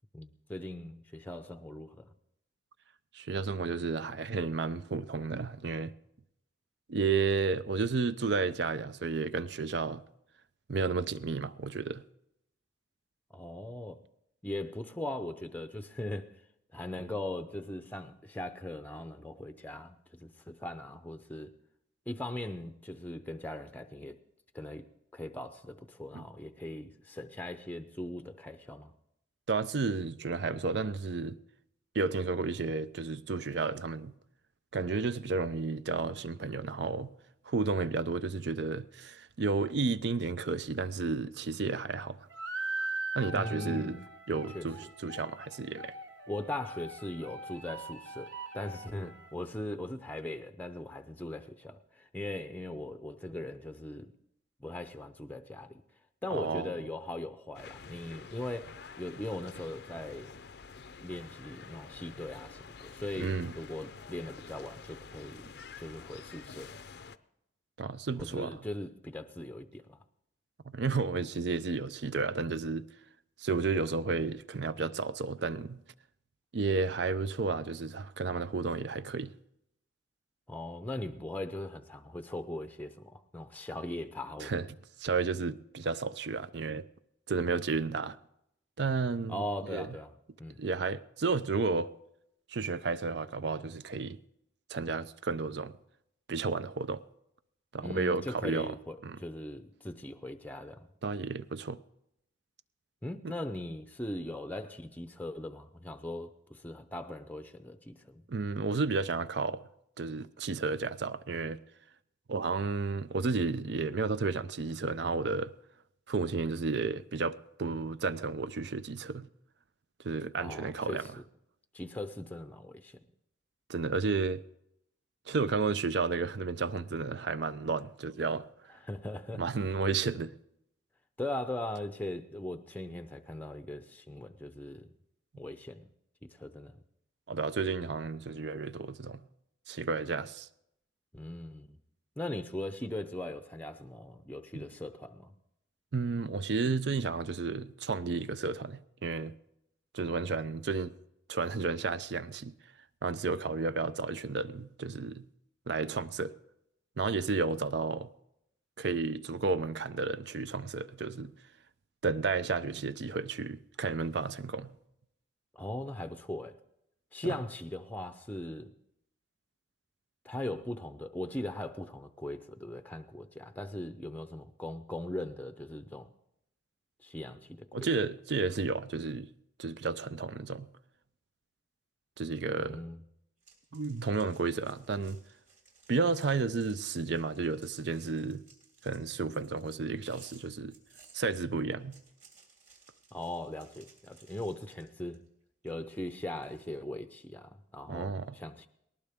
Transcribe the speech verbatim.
嗯，最近学校的生活如何啊？学校生活就是还蛮普通的啦，因为也我就是住在家里啊，所以也跟学校没有那么紧密嘛，我觉得。哦，也不错啊，我觉得就是还能够就是上下课，然后能够回家就是吃饭啊，或者是一方面就是跟家人感情也可能可以保持的不错，然后也可以省下一些租屋的开销嘛。对啊，是觉得还不错，但是也有听说过一些就是住学校的，他们感觉就是比较容易交到新朋友，然后互动也比较多，就是觉得有一丁点可惜，但是其实也还好。那你大学是嗯，有住确实。住校吗？还是也没有？我大学是有住在宿舍，但是我是我是台北人，但是我还是住在学校，因为因为我我这个人就是不太喜欢住在家里，但我觉得哦，有好有坏啦。你因为有因为我那时候有在练习那种系队啊什么的，所以嗯，如果练得比较晚，就可以就是回宿舍，啊，是不或错啊。是就是比较自由一点啦。因为我其实也是有骑队啊，但就是所以我觉得有时候会可能要比较早走，但也还不错啊，就是跟他们的互动也还可以。哦，那你不会就是很常会错过一些什么那种宵夜趴或什么？稍微就是比较少去啊，因为真的没有捷运搭，但哦，对啊，对也啊，嗯。也还之后如果去学开车的话，搞不好就是可以参加更多这种比较晚的活动。对啊我也嗯，有就可考虑哦，以回，嗯，就是自己回家这样。当然也不错。嗯，那你是有在骑机车的吗？我想说，不是很大部分人都会选择机车。嗯，我是比较想要考就是汽车的驾照啦因为我好像我自己也没有到特别想骑机车，然后我的父母亲就是也比较不赞成我去学机车，就是安全的哦，考量啊，确实，机车是真的蛮危险的。真的，而且其实我看过学校那个那边交通真的还蛮乱，就是要蛮危险的。对啊，对啊，而且我前几天才看到一个新闻，就是危险，机车真的，哦，对啊，最近好像就是越来越多这种奇怪的驾驶。嗯。那你除了系队之外，有参加什么有趣的社团吗？嗯，我其实最近想要就是创立一个社团欸因为就是我很喜欢最近突然很喜欢下西洋棋，然后只有考虑要不要找一群人就是来创社，然后也是有找到可以足够门槛的人去创社，就是等待下学期的机会去看能不能办法成功。哦，那还不错诶。西洋棋的话是它有不同的，我记得它有不同的规则，对不对？看国家，但是有没有什么公公认的，就是这种西洋棋的我记规则？得记得是有啊，就是就是比较传统的那种，就是一个嗯，通用的规则啊，但比较差异的是时间嘛，就有的时间是可能十五分钟或是一个小时，就是赛制不一样。哦，了解了解，因为我之前是有去下一些围棋啊，然后哦，象棋，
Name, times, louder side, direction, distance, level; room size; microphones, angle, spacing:
voice 1, 0.1-2.1 13.3-14.0 14.4-16.3 16.7-21.5 22.1-24.2 24.5-24.8 25.1-28.9 43.3-44.0 44.5-44.7 46.3-54.1 54.6-55.7 56.2-60.3 61.0-65.5 65.8-66.7 68.2-70.0 80.5-84.6 89.3-90.1 90.4-90.6 97.8-100.9 103.0-108.2 120.4-121.1 121.7-123.0 128.9-129.4 131.2-134.9 135.3-135.9 136.2-136.8 141.1-141.8 142.2-145.3 165.5-166.6 167.1-168.7 170.2-176.1 177.0-177.9 182.6-183.0 193.1-195.2 195.6-198.7, left 1 dB, 10° left, 0.6 m, -40 dB
voice 2, 3.1-5.9 6.9-10.0 10.7-12.0 26.1-26.3 29.5-31.4 31.9-34.1 34.7-37.1 37.5-42.3 43.1-44.0 44.3-45.9 56.3-56.7 63.2-63.5 67.8-68.6 70.7-72.8 73.4-75.8 76.5-79.3 84.4-84.7 85.0-86.8 87.3-88.2 88.8-89.4 89.7-89.9 90.6-91.9 92.5-94.2 94.7-95.7 96.3-97.0 97.7-98.7 99.0-99.2 101.0-101.8 103.2-103.3 108.3-109.6 110.0-111.6 112.3-115.5 116.1-119.3 120.0-121.2 123.7-124.4 125.3-128.5 129.3-130.3 137.3-139.2 139.7-140.5 144.5-144.6 145.9-149.3 149.9-150.9 151.3-152.5 153.0-155.2 155.7-156.3 157.0-158.1 158.8-161.3 162.0-164.7 177.7-179.3 179.6-180.7 182.2-182.8 183.7-185.2 185.9-188.4 188.8-190.7 191.1-191.9 197.9-198.4, right 4 dB, 60° right, 0.5 m, -32 dB
sound 1, 42.3-49.4, right 2 dB, 75° right, 1.3 m, -41 dB
sound 2, 57.5-67.2, left 5 dB, 55° left, 0.5 m, -48 dB
sound 3, 183.4-191.2 191.7-195.3 195.6-196.7, right 5 dB, 40° right, 3.2 m, -60 dB
19.5 x 18.5 x 3.6 m
head